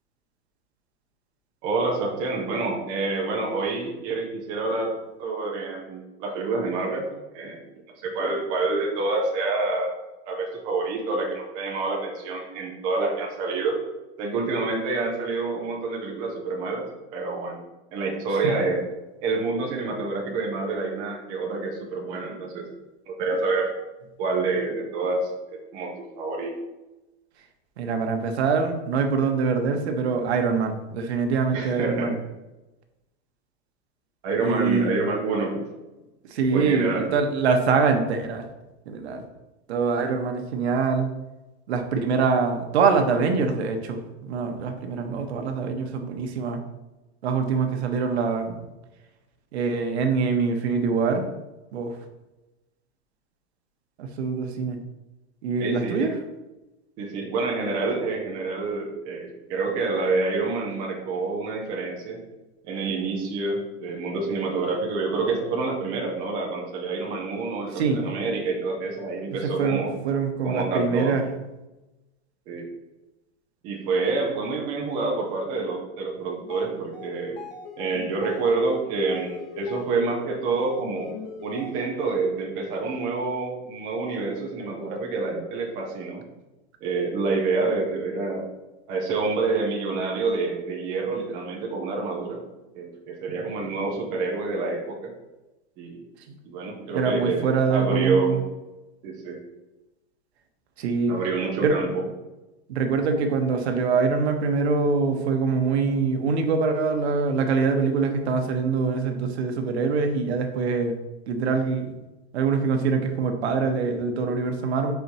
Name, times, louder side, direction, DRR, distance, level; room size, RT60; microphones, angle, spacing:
voice 1, 1.6-7.1 7.3-7.6 8.0-9.9 10.3-13.8 14.2-16.8 17.1-17.6 17.9-18.8 19.2-22.7 23.1-23.7 24.2-26.5 31.5-32.1 34.2-35.6 36.5-37.1 55.6-56.1 57.0-62.2 62.6-69.9 70.4-71.2 72.5-72.7 73.6-77.4 77.8-81.1 81.4-86.3 86.8-88.4 88.9-92.4 92.7-95.1 95.8-96.0 96.5-98.5 99.0-99.4 101.1-102.0, right 3 dB, 15° right, -1 dB, 0.4 m, -27 dB
voice 2, 27.8-32.1 34.4-35.0 36.3-38.4 38.9-39.2 39.7-41.1 41.7-46.6 47.2-48.7 49.5-51.2 51.7-51.9 54.0-54.8 55.4-56.1 67.8-68.0 69.4-71.2 96.3-96.4 96.9-98.4 100.8-101.1 101.6-101.8 102.7-110.9 111.3-111.9 112.3-114.9, right 5 dB, 70° right, 5 dB, 1.1 m, -24 dB
sound 1, 76.4-82.1, left 5 dB, 60° left, 1.3 m, -42 dB
4.9 x 4.6 x 4.1 m, 1.0 s
supercardioid pair, 170°, 34 cm